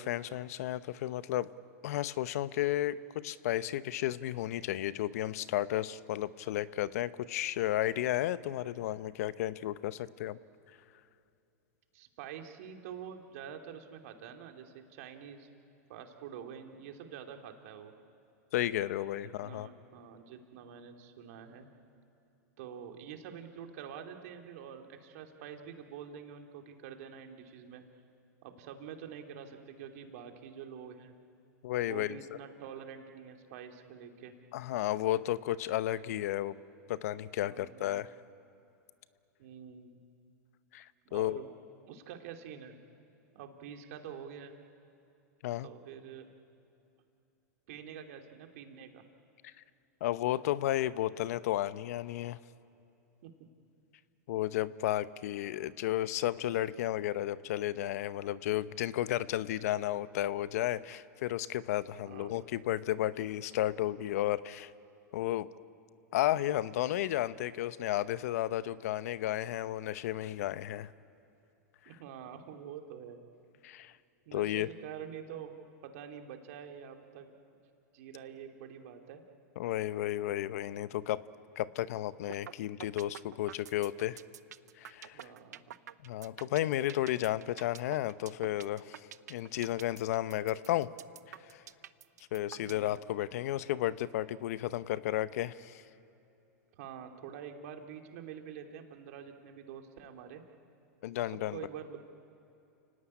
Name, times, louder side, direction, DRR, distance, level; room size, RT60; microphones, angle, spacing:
voice 1, 0.0-1.5 1.8-10.4 18.5-19.7 31.6-32.2 34.5-36.6 36.9-38.1 40.7-40.8 41.1-41.4 45.4-45.7 50.0-52.4 54.3-64.7 65.1-65.5 66.1-70.9 73.6-73.9 74.3-74.7 79.6-81.2 81.6-84.2 84.8-85.3 86.0-89.0 89.3-90.9 91.5-91.6 92.3-95.8 101.0-101.6, left 13 dB, 65° left, 16 dB, 0.8 m, -33 dB
voice 2, 11.9-15.5 15.9-17.9 19.2-21.7 22.6-27.8 28.4-31.1 31.8-34.3 37.5-37.9 39.4-40.0 41.0-41.5 41.9-42.8 43.3-44.5 45.6-46.3 47.7-49.0 53.2-53.3 62.0-62.4 71.9-73.2 74.3-75.5 75.8-77.3 77.9-79.2 85.1-85.6 92.5-92.9 96.8-100.4 101.3-102.0, right 8 dB, 60° right, 4 dB, 2.8 m, -47 dB
sound 1, 82.3-82.5 82.8-92.9, right 10 dB, 80° right, 0.8 m, -47 dB
29.5 x 17.5 x 9.9 m, 2.7 s
hypercardioid pair, 110°, 9 cm